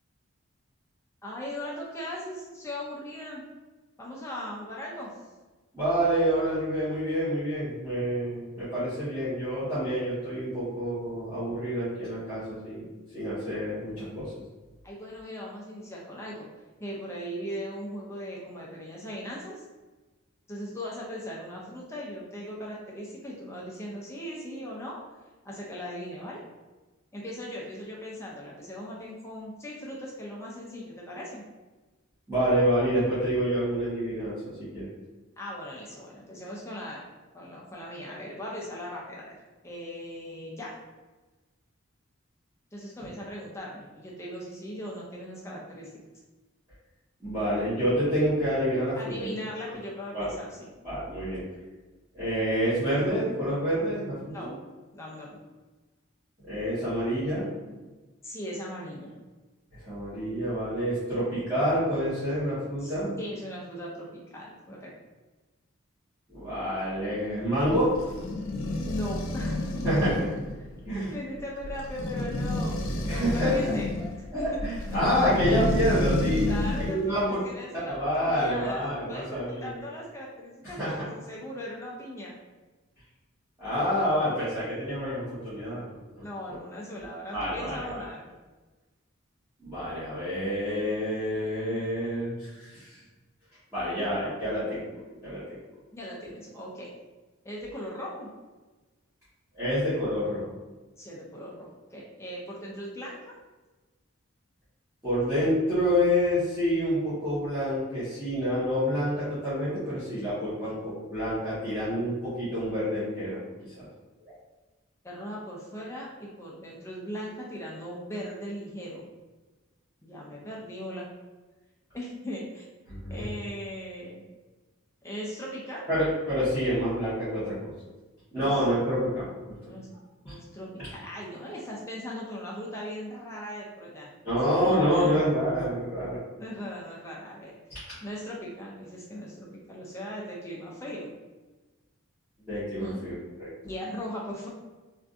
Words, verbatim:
Ay, Eduardo, ¿qué haces? Estoy aburrida. Vamos a jugar algo. Vale, hola Enrique, muy bien, muy bien. Me, me parece bien. Yo también, yo estoy un poco aburrido aquí en la casa sin, sin hacer muchas cosas. Ay, bueno, mira, vamos a iniciar con algo. Eh, por ahí vi de un juego de como de pequeñas adivinanzas. Entonces tú vas a pensar una fruta y yo te digo características y tú me vas diciendo sí, sí o no, hasta que la adivine, ¿vale? Empiezo yo, empiezo yo pensándola. Empecemos más bien con, sí, frutas, que es lo más sencillo, ¿te parece? Vale, vale, y después te digo yo alguna adivinanza si quieres. Ah, bueno, listo, bueno, empecemos con la, con la, con la mía. A ver, voy a empezar rápida, a ver. Eh, ya. Entonces comienza a preguntarme y yo te digo si sí o no tiene esas características. Vale, yo te tengo que adivinar la fruta entonces. Adivinarla que yo acabo de Vale, pensar, sí. vale, muy bien. Eh, ¿es verde, de color verde la fruta? No, no, no. ¿Es amarilla? Sí, es amarilla. Es amarilla, vale. ¿Es tropical? ¿Puede ser una fruta? Sí, es una fruta tropical, correcto. Vale. ¿Mango? No. Aprendiste muy rápido, pero no. No lo viste. Ah, que ya pierdo, sí. Claro, Tengo porque una tienes, tienes oportunidad. una Vale, oportunidad. vale, no ¿Ves? sabía. Quitando las características, no. Seguro, era una piña. Ah, vale, pensaba que tenía varias oportunidades. No, no, una sola. Ahora tú Vale, piensa vale, una, a vale. ver. Vale, a ver. Vale, ya, ya la tengo, ya la tengo. Ya la tienes. Ok. ¿Es de color rojo? Es de color rojo. Sí, es de color rojo. Ok. Eh, ¿por dentro es blanca? Por dentro es, sí, un poco blanquecina, no blanca totalmente, pero sí, la pulpa un poco blanca, tirando un poquito a un verde ligero, quizás. Es roja por fuera y por dentro es blanca tirando a un verde ligero. Ya me perdí, hola. Eh, ¿es tropical? Pero, pero sí, es más blanca que otra cosa. No, Es, no es tropical, no es no es, tropical. no es tropical. Ay, no, estás pensando por una fruta bien rara de por allá. No, no, no es rara, no es rara. No es rara, no es rara. A ver, no es tropical. Dices que no es tropical, o sea, es de clima frío. De clima Mm. frío, correcto. Y es roja por fuera.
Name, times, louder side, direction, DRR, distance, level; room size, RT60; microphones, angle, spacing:
voice 1, 1.2-3.5 4.0-5.1 14.8-16.5 16.8-19.6 20.5-25.0 25.4-26.4 27.1-31.4 35.4-37.0 37.3-39.4 39.6-40.8 42.7-45.9 49.0-50.7 54.3-54.6 54.9-55.4 58.2-59.1 62.8-64.9 68.8-69.7 70.9-73.9 74.2-74.6 74.9-75.3 76.4-82.3 86.2-88.3 95.2-95.4 95.9-96.9 97.4-98.3 101.0-103.3 110.6-110.8 115.0-119.0 120.0-121.1 121.9-122.7 123.1-124.2 125.0-125.8 128.3-128.6 129.6-129.9 130.2-134.1 134.7-135.1 136.4-137.6 138.0-141.1 142.8-143.1 143.6-144.5, equal, 15° left, -4 dB, 0.4 m, -39 dB
voice 2, 5.7-12.8 13.1-14.3 32.3-34.9 47.2-49.3 50.1-50.3 50.8-51.4 52.1-54.5 56.4-57.5 59.8-63.1 66.3-67.9 69.8-70.3 70.8-71.1 73.1-73.7 74.3-76.5 76.9-77.4 77.9-79.8 80.6-81.0 83.6-85.8 86.1-86.2 86.5-86.6 87.3-88.0 89.6-93.0 93.7-94.9 95.2-95.6 99.5-100.5 105.0-113.4 113.8-113.9 114.2-114.3 123.0-123.3 125.9-127.6 128.3-129.5 130.2-130.3 134.2-136.2 142.4-143.5, equal, 15° right, -17 dB, 1.2 m, -28 dB
sound 1, 67.4-77.1, left 1 dB, 75° left, 0.4 m, -30 dB
3.5 x 2.5 x 2.4 m, 1.2 s
head